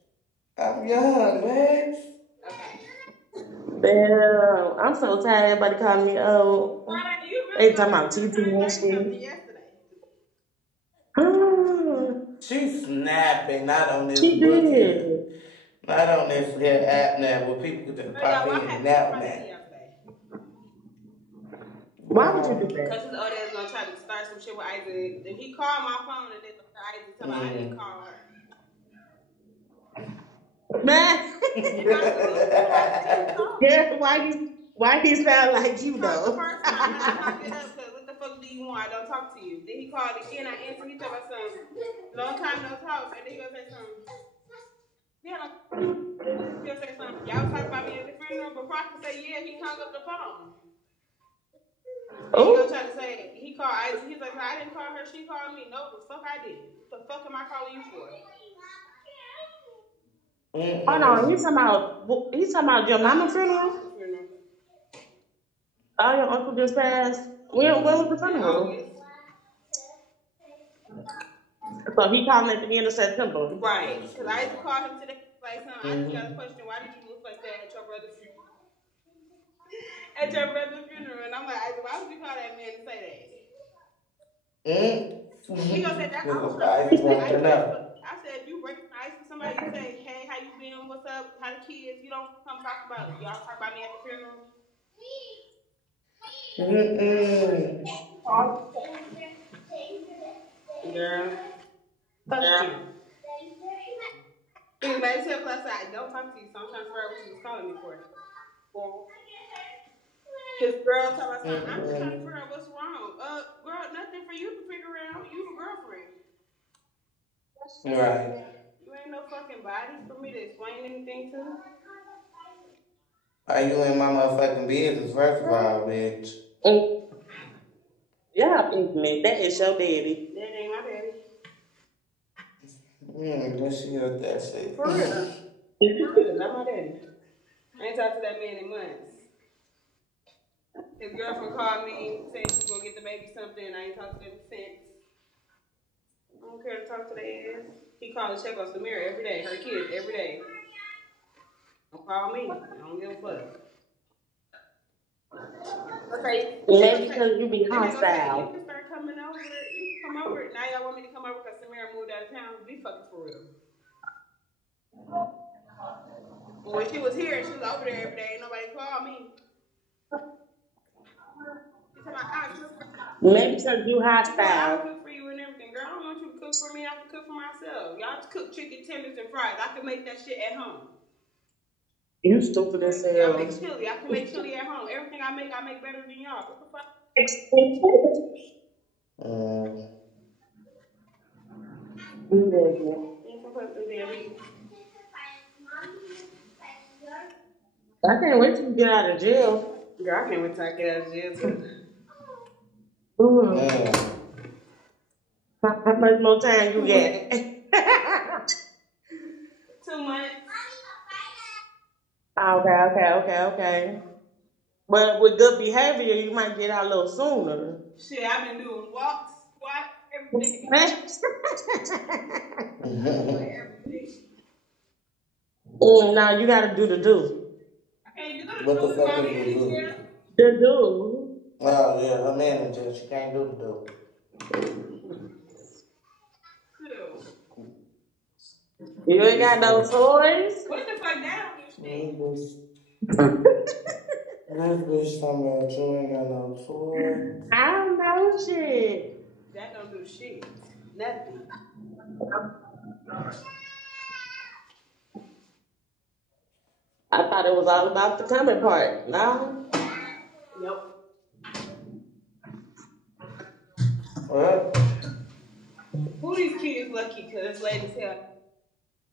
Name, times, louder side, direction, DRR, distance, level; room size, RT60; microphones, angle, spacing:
voice 1, 0.6-1.9 12.4-15.0 15.5-15.6 15.9-19.4 22.0-22.6 27.2-27.7 31.5-33.3 36.7-37.3 60.5-61.2 67.5-68.1 74.2-74.6 75.8-76.2 84.6-85.0 85.5-87.7 93.0-93.1 96.2-97.8 104.8-105.0 111.4-112.2 117.8-118.4 123.5-126.3 133.0-135.1 136.0-136.1 137.7-137.8 189.2-189.9 203.5-204.0 222.8-223.5 228.6-229.7 231.6-233.8 237.6-237.7 238.4-238.5 239.3-239.8 241.8-242.4 244.5-247.3 264.3-264.8, left 3 dB, 80° left, 4 dB, 1.3 m, -25 dB
voice 2, 2.4-3.1 3.3-3.4 6.9-9.6 18.1-19.9 22.7-28.2 29.0-29.1 31.8-33.6 36.0-44.2 44.5-44.6 45.2-45.5 46.6-50.5 51.8-59.8 63.0-64.3 64.9-65.1 68.3-69.3 69.7-70.0 70.4-70.6 71.1-71.2 71.6-71.7 73.6-75.1 75.4-78.5 79.2-79.3 79.7-83.7 85.7-87.6 88.0-94.4 95.0-95.4 96.2-96.3 97.1-97.5 97.8-98.4 98.7-100.4 100.7-101.6 102.3-102.8 103.2-104.1 104.8-108.5 109.1-109.8 110.3-116.1 118.8-122.7 125.4-125.7 127.3-127.5 130.3-131.1 134.6-135.3 136.1-137.0 137.8-139.0 141.0-144.7 146.4-147.6 148.0-151.0 152.1-153.5 155.6-155.7 156.1-157.2 157.7-163.5 166.6-169.3 172.1-172.8 174.3-180.9 182.8-186.4 186.7-186.8 192.0-192.1 193.2-197.3 199.3-199.5 200.0-201.8 202.1-202.5 203.5-204.0 204.4-204.5 206.8-207.1 209.8-211.6 213.1-213.2 218.0-219.2 219.6-220.5 223.0-224.2 228.2-230.0 234.4-234.7 236.4-237.3 238.8-239.1 239.9-240.1 240.7-242.1 249.5-250.5 250.9-251.6 253.3-254.6 259.3-259.4 259.7-260.9 261.4-261.7 263.8-264.3 264.7-265.4 265.7-268.1, equal, 5° left, 4 dB, 1.2 m, -34 dB
voice 3, 3.5-7.0 7.6-9.1 11.1-12.2 14.2-15.2 21.6-21.7 22.1-22.9 30.0-30.1 30.7-31.7 33.6-34.4 34.8-36.3 36.6-37.1 45.7-45.9 46.2-46.7 47.0-47.9 52.1-52.6 60.9-63.7 66.0-67.2 67.5-68.7 70.9-71.0 71.7-73.6 87.3-87.4 89.4-89.8 98.2-98.5 102.4-102.6 108.7-109.0 126.6-126.9 128.4-130.2 135.8-136.1 141.3-141.5 155.3-156.1 156.7-158.4 160.3-160.4 165.1-165.3 165.8-166.2 166.7-166.8 171.4-171.6 172.1-172.4 172.9-174.8 176.5-176.6 182.2-183.5 184.1-184.2 187.2-188.1 191.6-193.0 198.0-199.6 201.4-201.5 203.2-203.7 205.6-207.4 207.7-208.4 209.1-209.4 212.4-214.0 214.9-217.8 220.3-222.6 223.8-224.0 225.7-227.3 230.4-231.3 234.5-234.7 235.0-235.3 239.1-240.5 243.1-243.6 243.9-244.6 246.9-249.1 251.9-252.5 252.8-253.4 257.1-259.6 261.6-262.0 262.4-262.5 263.2-263.5, right 3 dB, 20° right, 8 dB, 0.6 m, -21 dB
Chink clink, 140.9-141.5 142.4-143.2 144.0-144.2, right 15 dB, 75° right, 0.4 m, -32 dB
6.0 x 4.0 x 4.5 m, 0.75 s
cardioid pair, 110°, 17 cm